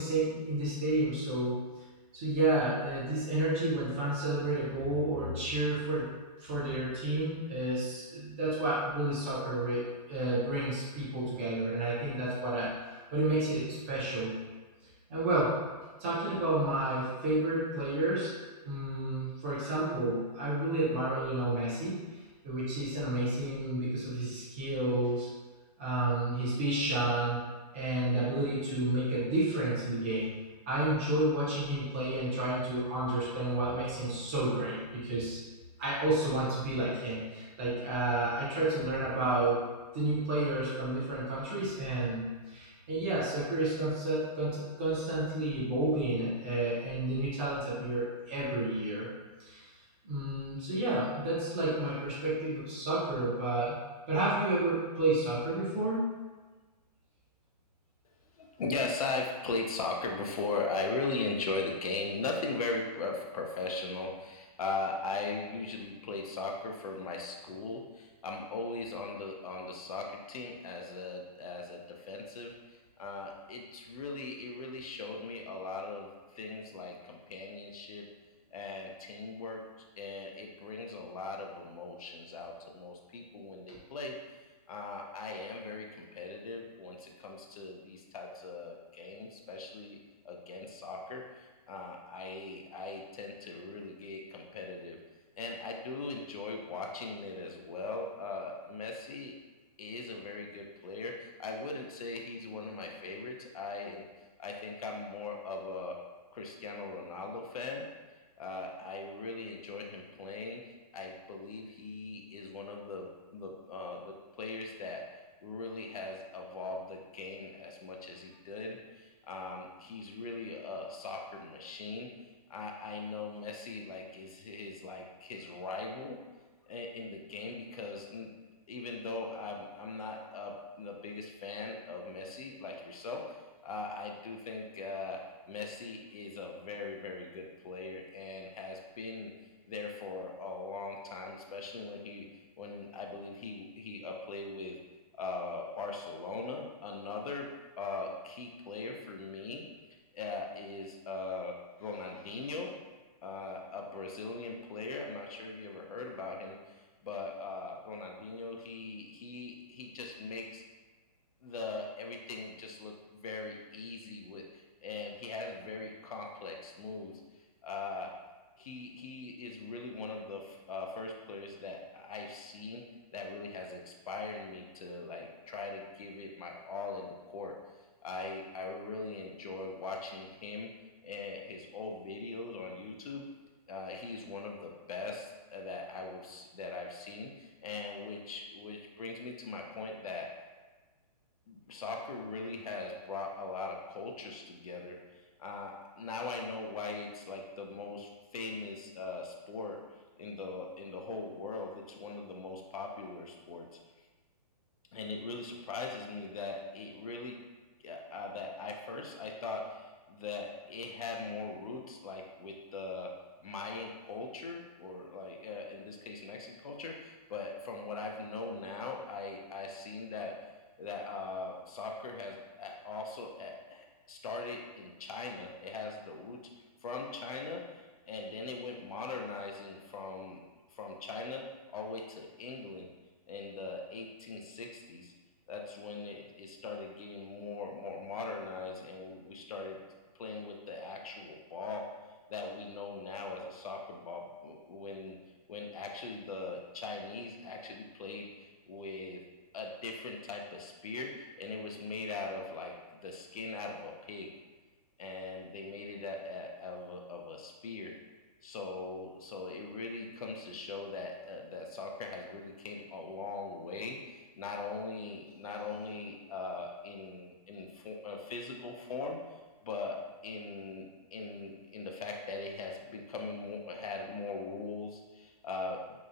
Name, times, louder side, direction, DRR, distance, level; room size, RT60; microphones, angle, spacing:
voice 1, 0.0-1.8 2.1-6.1 6.4-14.3 15.1-15.5 16.0-18.3 18.6-22.0 22.4-25.3 25.8-27.4 27.7-30.3 30.7-35.4 35.8-39.6 39.9-49.1 49.4-49.7 50.0-53.8 54.1-56.0, right 1 dB, 20° right, -8 dB, 0.5 m, -31 dB
voice 2, 58.4-78.1 78.5-84.2 84.7-90.0 90.2-95.0 95.4-99.3 99.8-104.0 104.4-106.0 106.3-107.9 108.4-115.0 115.4-122.1 122.5-126.2 126.7-128.3 128.7-135.2 135.5-139.3 139.7-142.2 142.6-144.8 145.2-147.5 147.8-149.6 150.1-151.5 151.8-152.7 153.2-160.6 161.4-162.9 163.2-167.1 167.6-168.1 168.6-172.8 173.1-177.6 178.0-180.7 181.0-183.2 183.7-190.3 191.5-195.0 195.4-199.8 200.2-203.7 204.9-207.4 207.8-213.1 213.4-220.3 220.8-226.4 226.8-230.4 230.7-231.4 231.7-232.9 233.3-235.1 235.5-239.8 240.2-241.8 242.3-245.2 245.5-249.2 249.5-252.7 253.0-254.3 255.0-257.9 258.4-269.2 269.6-270.0 270.2-275.8, left 3 dB, 60° left, 1 dB, 0.4 m, -40 dB
2.8 x 2.0 x 2.4 m, 1.3 s
hypercardioid pair, 165°, 21 cm